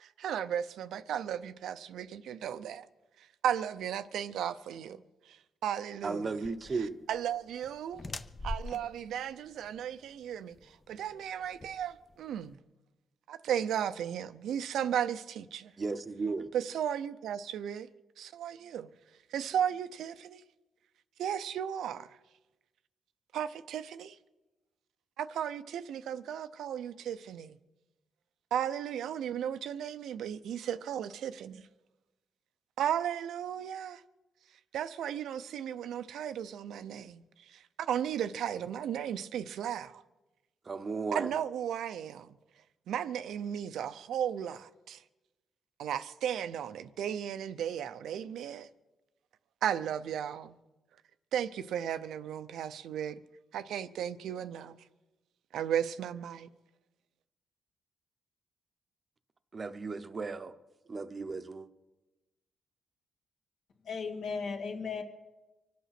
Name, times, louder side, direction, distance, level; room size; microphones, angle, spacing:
voice 1, 0.0-2.9 3.2-6.4 6.8-8.0 8.4-12.6 13.3-15.7 16.5-17.9 18.2-18.9 19.3-20.4 21.2-22.2 23.3-24.2 25.2-27.6 28.5-31.7 32.8-34.0 34.7-40.0 41.1-42.4 42.9-45.0 45.8-48.7 49.6-50.5 51.3-53.2 53.5-54.8 55.5-56.5, right 9 dB, 85° right, 0.6 m, -35 dB
voice 2, 6.0-7.1 15.8-16.5 40.6-41.3 59.5-60.5 60.9-61.7, right 4 dB, 30° right, 0.8 m, -35 dB
sound 1, 6.4-12.5, left 2 dB, 20° left, 0.6 m, -44 dB
voice 3, 63.8-65.0, left 5 dB, 65° left, 1.9 m, -36 dB
25.0 x 8.4 x 5.9 m
cardioid pair, 135°, 0 cm